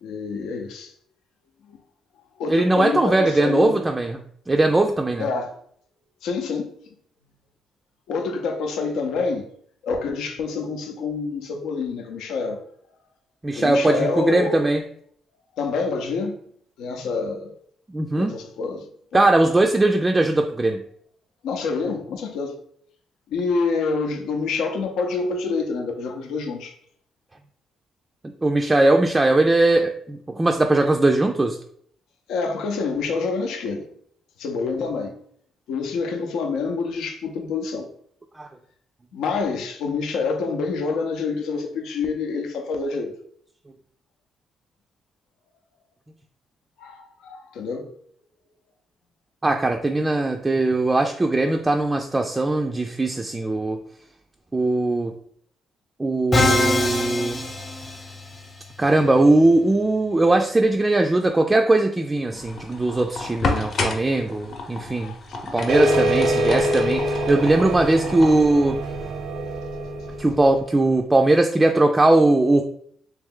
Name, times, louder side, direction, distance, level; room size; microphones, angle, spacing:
voice 1, 0.0-0.9 1.7-1.8 2.4-3.8 5.2-5.6 6.2-6.7 8.1-9.5 9.8-12.6 13.5-14.6 15.6-16.4 16.8-17.5 18.2-18.9 19.1-19.3 21.4-22.6 23.3-26.7 32.3-33.9 34.4-35.2 35.7-37.9 39.1-43.1 46.8-47.9 64.9-65.4, left 4 dB, 85° left, 0.7 m, -27 dB
voice 2, 2.5-4.2 4.5-5.3 13.4-14.8 17.9-18.4 19.1-20.8 28.4-31.6 38.4-38.5 49.4-53.8 54.5-55.1 56.0-57.4 58.8-65.1 65.5-68.8 70.2-72.6, right 2 dB, 20° right, 0.3 m, -20 dB
Musical instrument, 56.3-58.4, left 2 dB, 25° left, 0.9 m, -23 dB
sound 1, 62.3-68.4, left 3 dB, 55° left, 0.9 m, -31 dB
sound 2, 65.7-70.8, right 1 dB, 80° right, 0.6 m, -25 dB
3.2 x 2.8 x 3.7 m
cardioid pair, 90°, 0 cm